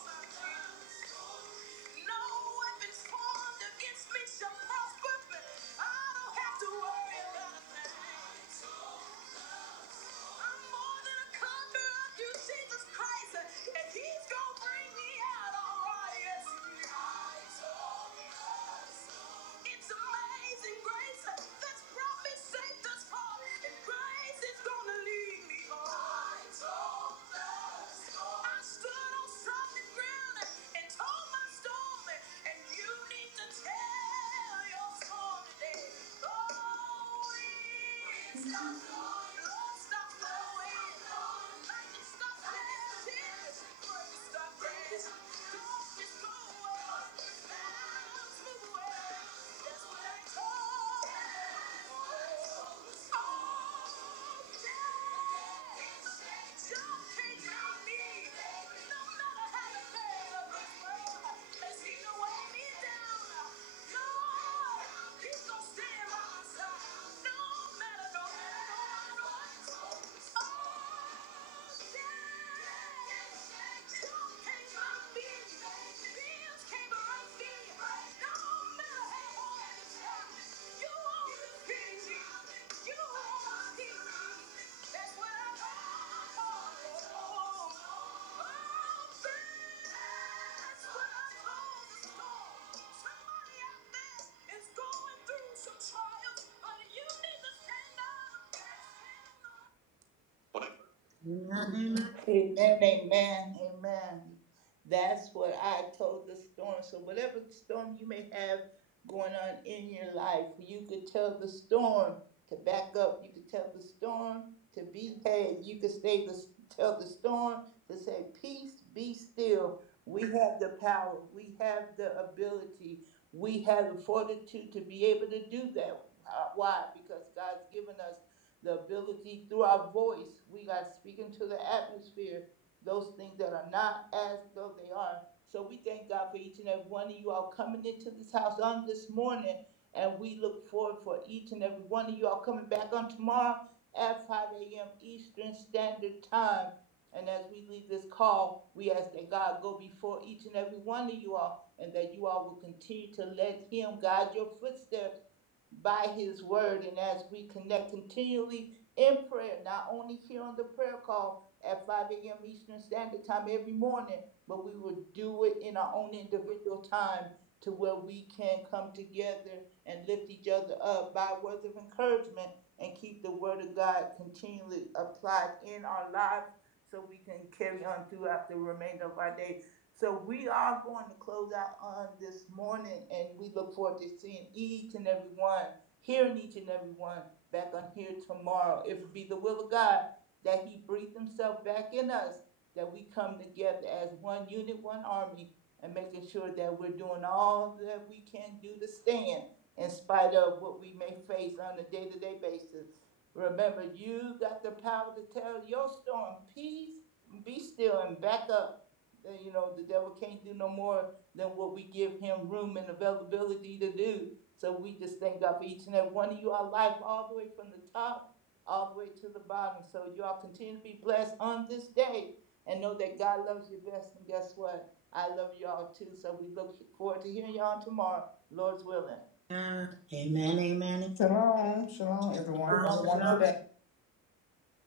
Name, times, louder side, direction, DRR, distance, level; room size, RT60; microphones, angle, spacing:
voice 1, 0.0-99.7 100.5-100.7 101.6-101.7 102.1-104.3 104.8-108.6 109.0-112.2 112.5-114.4 114.8-116.4 116.8-117.6 117.9-119.7 120.1-123.0 123.3-126.0 126.2-128.1 128.6-132.4 132.8-135.2 135.5-139.6 139.9-143.6 143.9-146.7 147.1-151.5 151.8-155.1 155.7-158.6 159.0-161.3 161.6-164.2 164.5-167.3 167.6-169.6 169.9-172.5 172.8-176.4 176.9-179.6 180.0-185.7 186.0-187.2 187.5-190.0 190.4-192.3 192.8-195.5 195.8-199.4 199.8-202.9 203.4-206.9 207.3-208.7 209.2-211.0 211.3-214.3 214.6-218.2 218.7-222.3 222.7-224.8 225.1-226.7 227.0-228.2 228.5-229.2 232.7-233.5, right 10 dB, 75° right, 7 dB, 1.7 m, -37 dB
voice 2, 101.2-102.1 229.5-231.1 232.3-232.9 233.1-233.5, right 4 dB, 15° right, 2 dB, 2.4 m, -34 dB
voice 3, 231.2-233.5, left 7 dB, 60° left, 6 dB, 2.1 m, -29 dB
7.2 x 6.1 x 5.3 m, 0.41 s
hypercardioid pair, 60°, 43 cm